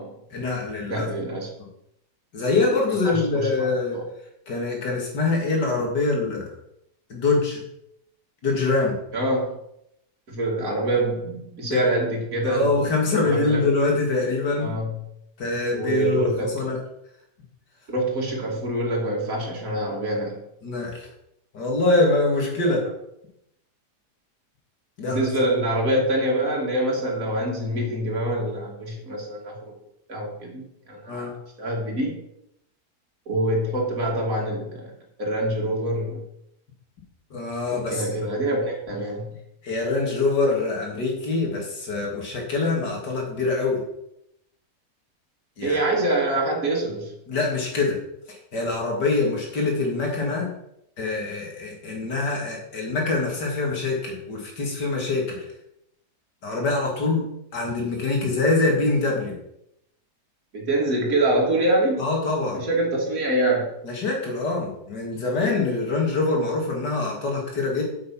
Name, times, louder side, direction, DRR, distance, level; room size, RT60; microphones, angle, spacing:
voice 1, 0.3-1.1 2.3-4.0 4.5-6.5 7.1-7.6 8.4-9.0 11.6-11.9 12.4-14.7 15.4-16.8 20.6-21.1 21.5-22.8 25.0-25.3 31.1-31.3 37.3-38.0 39.6-43.8 45.6-45.8 47.3-48.0 48.3-50.5 51.0-55.4 56.4-57.2 57.5-59.3 62.0-62.6 63.8-67.8, left 3 dB, 90° left, -1 dB, 3.2 m, -24 dB
voice 2, 0.9-1.5 2.9-4.0 9.1-9.5 10.3-12.7 13.2-13.7 14.6-14.9 15.7-16.5 17.9-20.4 25.1-29.6 30.1-32.1 33.3-34.9 35.2-36.2 37.9-39.3 45.6-47.1 60.5-62.0 62.5-63.7, right 1 dB, 55° right, -2 dB, 2.9 m, -25 dB
8.4 x 7.4 x 5.9 m, 0.79 s
omnidirectional pair, 1.8 m